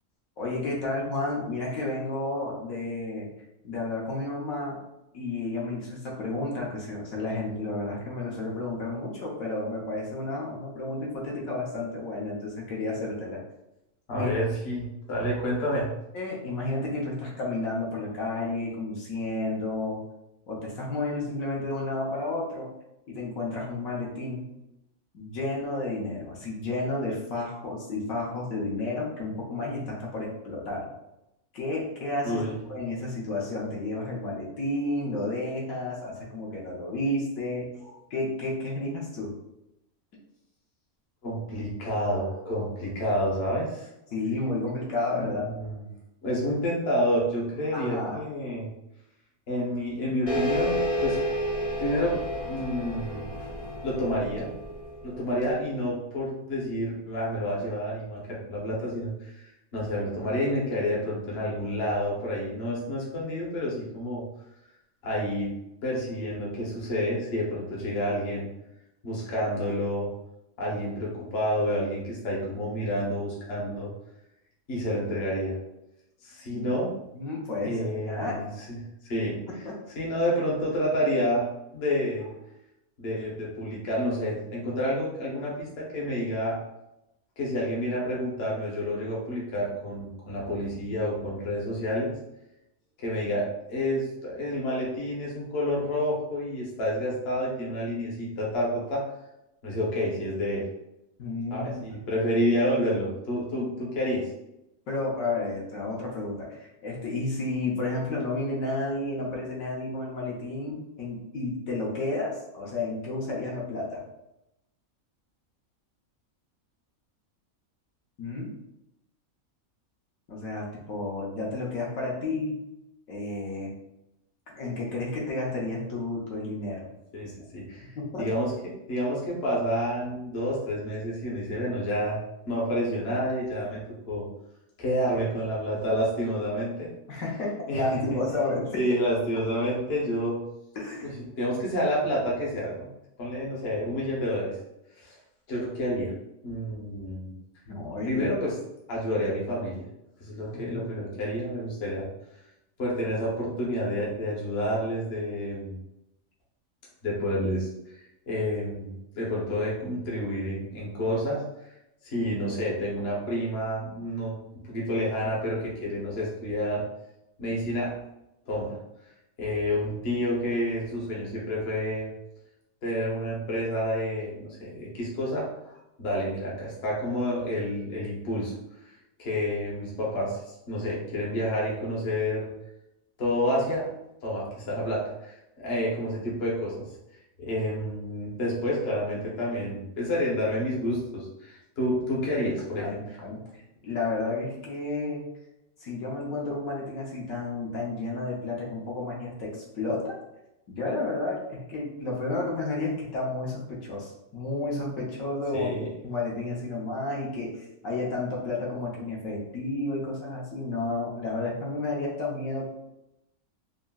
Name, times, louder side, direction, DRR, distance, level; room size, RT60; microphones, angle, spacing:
voice 1, 0.4-3.3 3.6-4.8 5.1-13.4 14.1-14.3 16.1-20.0 20.5-22.7 23.1-24.4 25.1-30.9 31.5-32.4 32.7-37.7 38.1-39.3 44.1-45.4 47.7-48.2 67.7-67.9 76.5-76.7 77.1-78.4 79.5-79.7 101.2-101.7 104.9-114.0 118.2-118.5 120.3-122.6 123.1-123.7 124.5-126.9 127.9-128.3 137.1-138.8 140.8-141.1 147.7-148.3 150.5-150.8 192.8-192.9 193.2-193.4 193.8-195.2 195.8-200.1 200.7-205.7 206.0-212.7, left 2 dB, 75° left, -4 dB, 1.1 m, -31 dB
voice 2, 14.1-15.9 32.2-32.6 37.8-37.9 41.2-43.9 45.2-45.8 46.2-48.7 49.5-51.2 51.8-53.2 53.8-54.5 55.0-59.4 59.7-64.3 65.0-65.5 65.8-68.5 69.0-70.1 70.6-73.9 74.7-75.6 76.2-76.9 77.7-78.8 79.1-79.4 80.0-82.3 83.0-86.6 87.4-92.2 93.0-99.1 99.6-100.7 101.5-104.3 127.1-128.5 128.9-132.2 132.5-134.2 134.8-136.9 137.7-138.2 138.7-140.4 141.0-142.9 143.2-144.6 145.0-145.1 145.5-146.1 146.4-147.3 148.1-148.5 148.9-149.9 150.2-152.1 152.8-155.8 157.0-157.7 158.3-161.7 162.0-164.4 164.6-166.9 167.4-167.9 168.5-168.8 169.4-172.1 172.8-178.5 179.2-180.4 180.7-182.5 183.2-183.9 184.2-186.9 187.5-193.0 205.5-205.9, equal, 50° left, -4 dB, 1.0 m, -29 dB
sound 1, 50.3-55.3, equal, 35° left, 0.6 m, -31 dB
3.6 x 2.0 x 2.2 m, 0.88 s
omnidirectional pair, 1.5 m